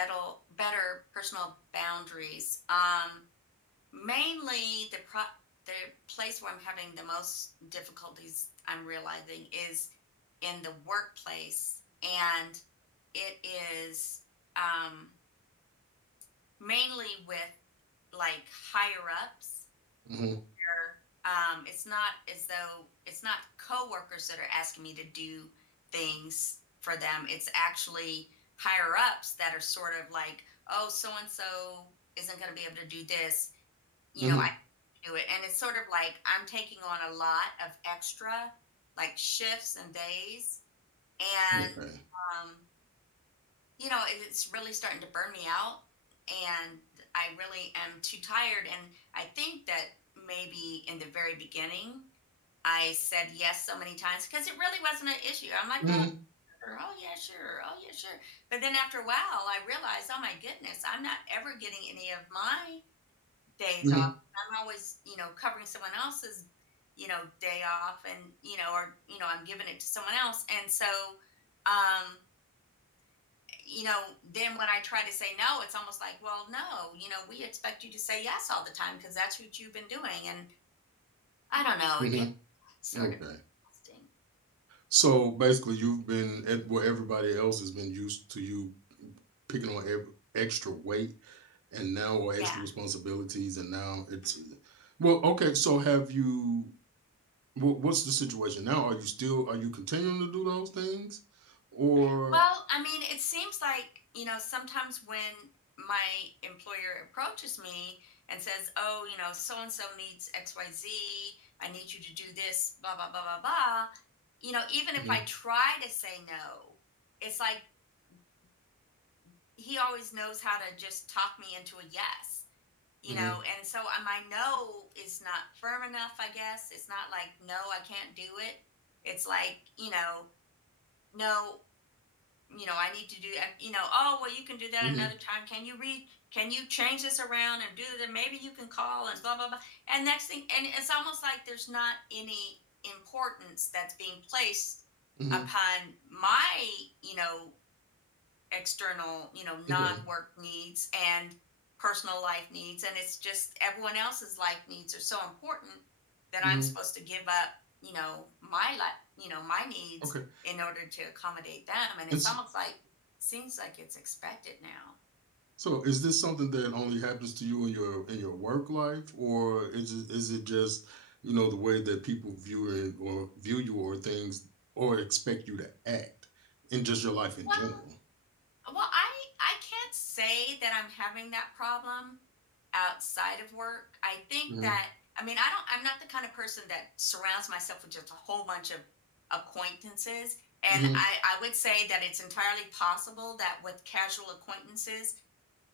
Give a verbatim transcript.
better, better personal boundaries. Um, mainly the pro- the place where I'm having the most difficulties, I'm realizing, is in the workplace, and it is um, mainly with like higher ups. Hmm. Where um, it's not as though it's not coworkers that are asking me to do things for them. It's actually higher ups that are sort of like, oh, so and so isn't going to be able to do this. You know, I Hmm. can do it. And it's sort of like I'm taking on a lot of extra like shifts and days. And, Okay. um, you know, it- it's really starting to burn me out. And I really am too tired. And I think that maybe in the very beginning, I said yes so many times because it really wasn't an issue. I'm like, oh, Hmm. sure. Oh, yeah, sure. Oh, yeah, sure. But then after a while, I realized, oh my goodness, I'm not ever getting any of my days off. Hmm. I'm always, you know, covering someone else's, you know, day off, and, you know, or, you know, I'm giving it to someone else. And so, um, you know, then when I try to say no, it's almost like, well, no, you know, we expect you to say yes all the time because that's what you've been doing. And I don't know, it gets Hmm. sort of Okay. exhausting. So basically, you've been at where everybody else has been used to you picking on ev- extra weight and now or Yeah. extra responsibilities, and now it's Mhm. well. Okay, so have you? wha- What's the situation now? Are you still? Are you continuing to do those things, or? Well, I mean, it seems like, you know, sometimes when my employer approaches me and says, oh, you know, so and so needs X Y Z, I need you to do this, blah, blah, blah, blah, blah. You know, even if I Mhm. try to say no, it's like he always knows how to just talk me into a yes, you know, Mhm. and so uh, my no is not firm enough, I guess. It's not like, no, I can't do it. It's like, you know, no, you know, I need to do, uh, you know, oh, well, you can do that another Mhm. time. Can you read, can you change this around and do that? Maybe you can call and blah, blah, blah. And next thing, and it's almost like there's not any importance that's being placed Mhm. upon my, you know, external, you know, Okay. non-work needs and personal life needs. And it's just everyone else's life needs are so important that I'm Mhm. supposed to give up, you know, my life, you know, my needs Okay. in order to accommodate them. And And it's s- almost like seems like it's expected now. so, is this something that only happens to you in your in your work life, or is it is it just you know the way that people view it or view you or things or expect you to act in just your life in Well, general? well, I I can't say that I'm having that problem outside of work. I think Mhm. that I mean, I don't I'm not the kind of person that surrounds myself with just a whole bunch of acquaintances. And Mhm. I, I would say that it's entirely possible that with casual acquaintances,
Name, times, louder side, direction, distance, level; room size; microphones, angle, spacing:
voice 1, 0.0-3.2 3.9-5.3 5.7-8.3 8.6-9.9 10.4-11.7 12.0-12.5 13.1-14.2 14.6-15.1 16.6-17.5 18.1-19.3 20.3-21.0 21.2-25.5 25.9-26.5 26.8-28.2 28.6-31.9 32.2-33.5 34.1-34.5 35.0-38.5 39.0-40.4 41.2-41.8 42.1-42.6 43.8-45.8 46.3-46.8 47.1-52.0 52.6-56.0 56.6-62.8 63.6-64.1 64.3-66.4 67.0-71.1 71.7-72.2 73.5-80.5 81.5-82.3 82.8-83.2 83.8-84.1 92.4-92.7 94.2-94.3 102.0-103.9 104.1-105.5 105.8-114.0 114.4-116.7 117.2-117.6 119.6-122.3 123.0-128.5 129.0-130.2 131.1-131.6 132.5-142.5 142.8-144.7 145.3-147.5 148.5-151.3 151.8-155.8 156.3-157.5 157.8-160.1 160.4-162.7 163.2-164.9 177.5-177.8 178.6-182.1 182.7-188.8 189.3-190.3 190.6-195.1, left 6 dB, 70° left, 0.4 m, -34 dB
voice 2, 41.5-41.9 55.8-56.1 63.8-64.1 82.0-82.3 82.9-83.4 84.9-88.7 89.0-89.1 89.5-90.0 90.3-91.4 91.7-94.6 95.0-96.7 97.6-101.2 101.7-102.3 115.0-115.2 123.1-123.3 134.8-135.1 145.2-145.4 149.8-150.0 156.4-156.7 160.1-160.2 162.1-162.3 165.6-174.4 174.8-176.1 176.7-177.7 184.5-184.7 190.7-191.0, right 4 dB, 80° right, 0.4 m, -30 dB
2.9 x 2.1 x 2.4 m
head